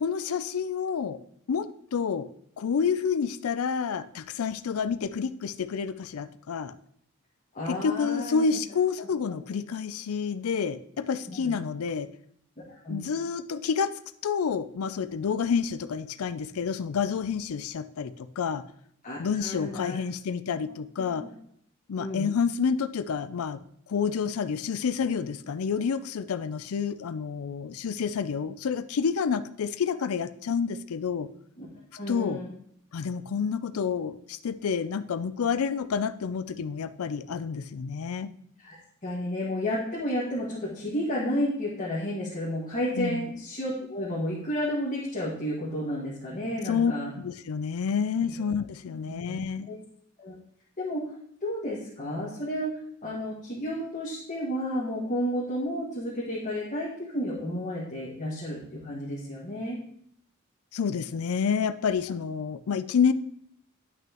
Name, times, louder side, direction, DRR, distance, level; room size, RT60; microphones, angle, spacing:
voice 1, 0.0-1.2 1.5-2.3 2.6-6.8 7.7-12.1 12.9-13.9 14.2-18.6 19.2-21.2 21.9-23.6 23.9-31.3 32.1-32.4 32.9-38.3 43.0-43.3 46.6-49.7 60.7-63.1, left 6 dB, 85° left, 13 dB, 0.4 m, -29 dB
voice 2, 7.5-8.4 9.0-9.1 11.3-11.5 12.8-13.0 19.0-20.0 22.0-22.3 31.6-31.7 32.0-32.5 38.6-38.7 39.0-47.1 49.7-49.8 50.2-50.4 50.8-51.0 51.4-59.8, equal, 40° left, -7 dB, 1.9 m, -31 dB
10.5 x 6.0 x 3.0 m, 0.65 s
head